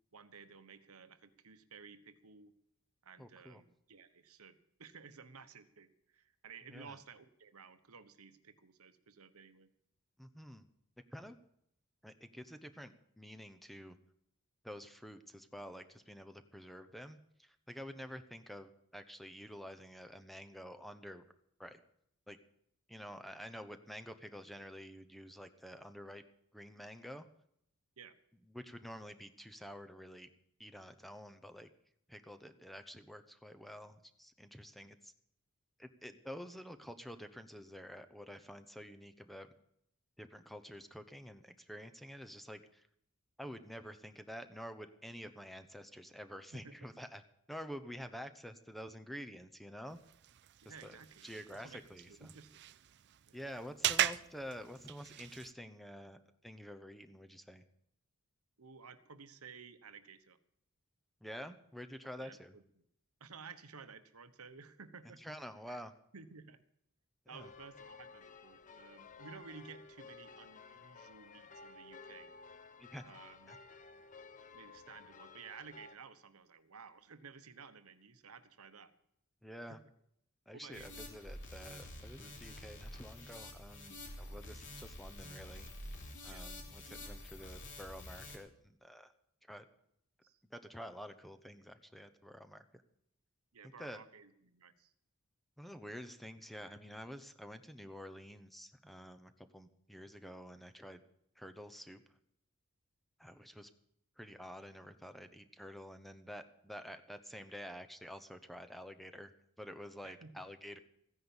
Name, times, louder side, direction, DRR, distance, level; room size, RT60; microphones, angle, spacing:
voice 1, 0.1-2.5 3.0-9.7 28.0-28.2 46.5-46.7 50.6-52.7 53.3-53.4 58.6-60.4 62.2-62.6 63.2-65.2 65.7-65.8 66.1-66.6 67.3-72.3 73.0-73.5 74.5-78.9 79.7-79.8 80.5-80.9 86.3-86.5 90.2-90.4 93.5-94.9 110.0-110.3, right 5 dB, 75° right, 11 dB, 1.1 m, -54 dB
voice 2, 3.2-3.6 6.7-7.0 10.2-10.7 11.1-11.4 12.0-14.0 14.6-21.2 21.6-21.8 22.3-22.4 22.9-26.2 26.5-27.3 28.5-30.3 30.6-31.7 32.1-35.1 35.8-39.5 40.2-42.9 43.4-47.2 47.5-50.0 50.6-51.0 51.2-52.3 53.3-57.6 61.2-62.6 65.2-65.9 67.3-67.5 72.8-73.0 73.5-73.6 79.4-79.8 80.5-85.7 86.2-89.1 89.4-89.7 90.5-92.7 93.6-94.0 95.6-101.0 101.4-102.0 103.2-103.7 104.2-110.8, equal, ahead, 9 dB, 0.9 m, -49 dB
sound 1, 49.9-55.5, right 12 dB, 50° right, 0.5 m, -39 dB
sound 2, 67.3-76.0, left 4 dB, 35° left, 0.9 m, -55 dB
sound 3, 80.7-88.4, left 1 dB, 55° left, 3.2 m, -48 dB
15.0 x 10.0 x 7.2 m, 0.72 s
head